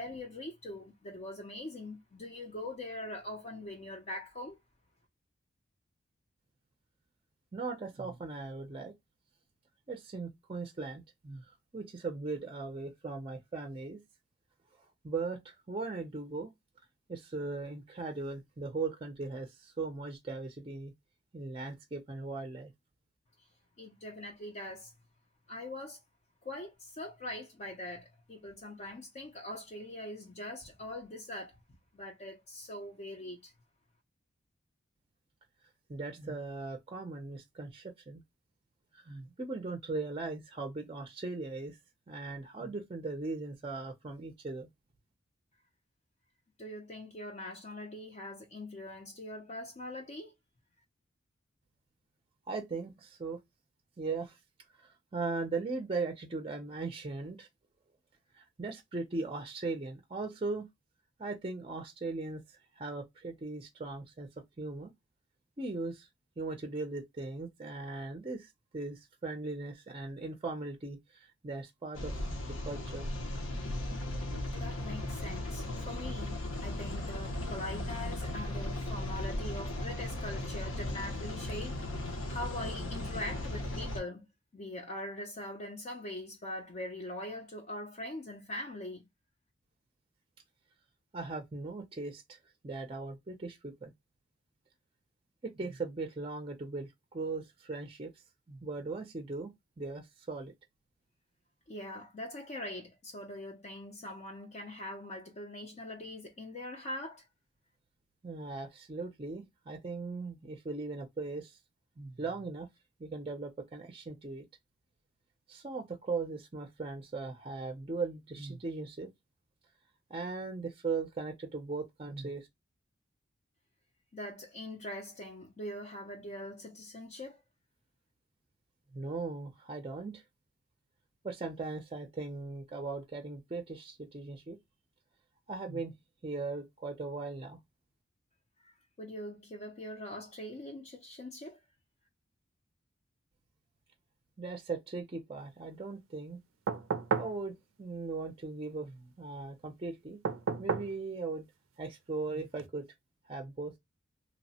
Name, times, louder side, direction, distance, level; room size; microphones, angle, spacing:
voice 1, 0.0-4.6 23.4-23.5 23.8-24.9 25.5-26.0 26.4-31.6 31.9-33.5 46.6-50.3 73.7-73.8 74.6-84.3 84.5-89.0 101.7-107.3 124.1-127.4 138.6-141.6, left 1 dB, 35° left, 0.4 m, -42 dB
voice 2, 7.5-8.9 9.9-14.0 14.8-16.5 17.1-20.9 21.3-22.7 35.9-38.2 38.9-41.8 42.1-44.7 52.5-53.4 54.0-54.4 54.7-57.5 58.3-60.7 61.2-64.9 65.6-66.1 66.4-72.2 72.6-73.1 91.1-92.4 92.6-93.9 95.4-100.5 108.2-111.6 112.0-112.7 113.0-114.4 115.5-119.1 120.1-122.5 128.9-130.2 131.2-134.6 135.5-135.9 136.2-137.6 144.4-146.4 147.2-150.2 150.6-151.5 151.8-152.9 153.2-153.8, right 3 dB, 30° right, 0.4 m, -39 dB
sound 1, 71.9-84.0, left 1 dB, 80° left, 0.7 m, -37 dB
sound 2, 146.7-147.4 150.2-151.0 152.6-152.7, right 5 dB, 90° right, 0.4 m, -32 dB
2.9 x 2.0 x 2.7 m
head